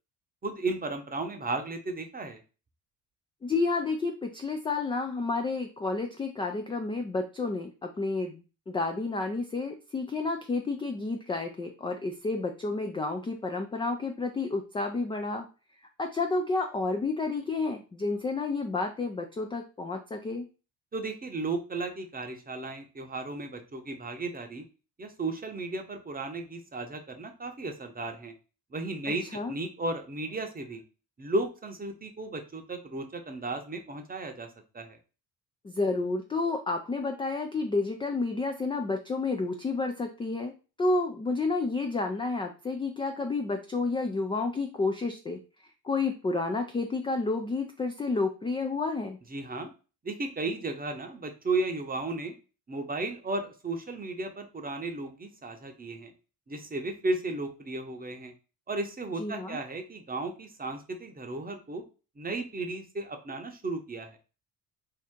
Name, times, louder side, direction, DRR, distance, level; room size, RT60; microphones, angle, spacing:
voice 1, 0.4-2.4 20.9-24.6 25.0-28.3 28.7-30.8 31.2-34.5 34.7-35.0 49.3-49.7 50.0-52.3 52.7-56.1 56.5-58.3 58.7-61.8 62.2-64.2, right 2 dB, 20° right, 4 dB, 0.8 m, -34 dB
voice 2, 3.4-15.5 16.0-20.5 29.3-29.5 35.6-40.5 40.8-45.4 45.8-49.2 59.2-59.6, left 3 dB, 15° left, 3 dB, 0.3 m, -30 dB
2.8 x 2.4 x 3.6 m, 0.33 s
hypercardioid pair, 55°, 45 cm